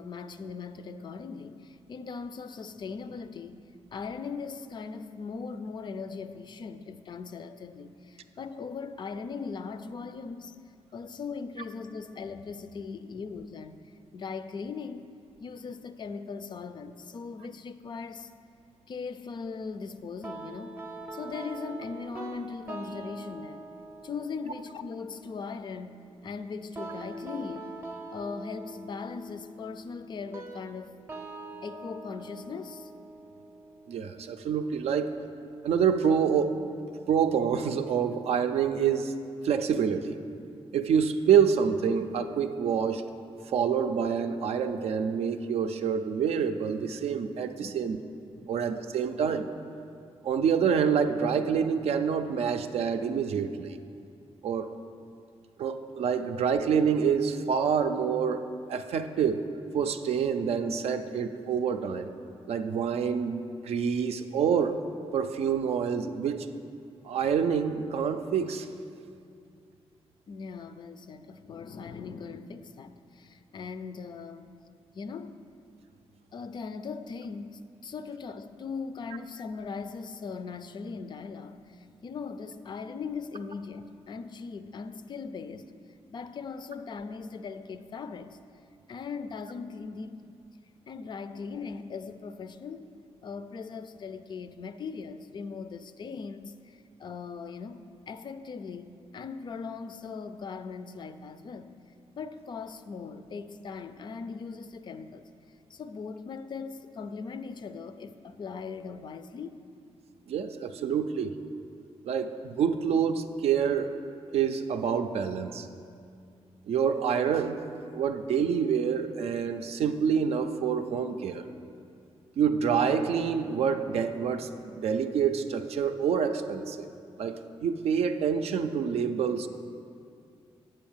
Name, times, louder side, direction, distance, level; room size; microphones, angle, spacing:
voice 1, 0.0-10.6 10.9-15.1 15.4-18.3 18.9-20.8 21.1-23.7 24.0-27.8 28.1-31.0 31.6-32.9 47.6-47.7 48.3-48.5 70.3-74.5 74.9-75.4 76.3-85.7 86.1-88.4 88.9-90.4 90.9-92.9 93.2-101.7 102.1-105.3 105.7-109.6, left 5 dB, 45° left, 0.4 m, -39 dB
sound 1, 20.2-35.2, right 2 dB, 20° right, 0.6 m, -44 dB
voice 2, 33.9-35.1 35.6-36.6 37.1-39.1 39.4-40.2 40.7-43.0 43.5-48.0 48.5-49.5 50.2-53.8 54.4-54.7 55.6-59.4 59.7-62.1 62.5-64.8 65.1-66.5 67.0-68.7 110.3-111.3 112.0-113.9 114.3-115.7 116.7-117.6 117.9-121.4 122.4-126.9 127.2-129.5, right 7 dB, 80° right, 0.4 m, -27 dB
7.9 x 5.3 x 7.2 m
wide cardioid pair, 125°, 10 cm